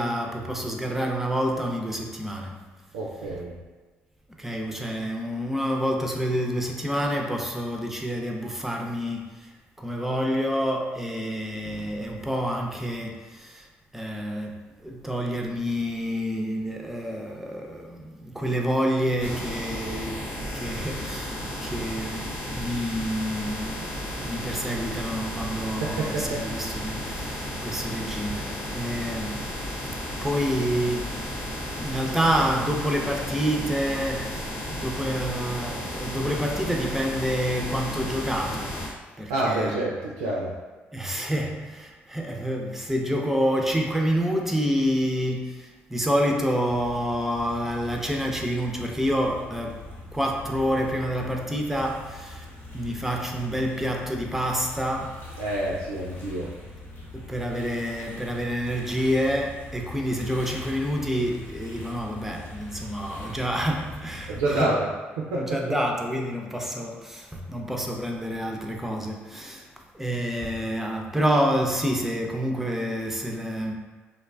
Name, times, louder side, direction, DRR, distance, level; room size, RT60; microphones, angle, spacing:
voice 1, 0.0-2.7 4.4-23.9 24.2-29.5 30.0-38.9 39.2-39.8 40.9-52.5 52.7-55.3 57.1-64.7 65.3-73.7, equal, 5° right, 1 dB, 0.4 m, -28 dB
voice 2, 2.9-3.6 25.8-26.4 39.3-40.6 55.4-56.5 64.3-64.9 65.2-65.6, right 2 dB, 85° right, -4 dB, 0.3 m, -28 dB
sound 1, 19.2-38.9, equal, 90° left, 0.5 m, -33 dB
sound 2, 46.7-64.6, left 2 dB, 55° left, 0.7 m, -42 dB
2.5 x 2.2 x 2.2 m, 1.3 s
hypercardioid pair, 55°, 5 cm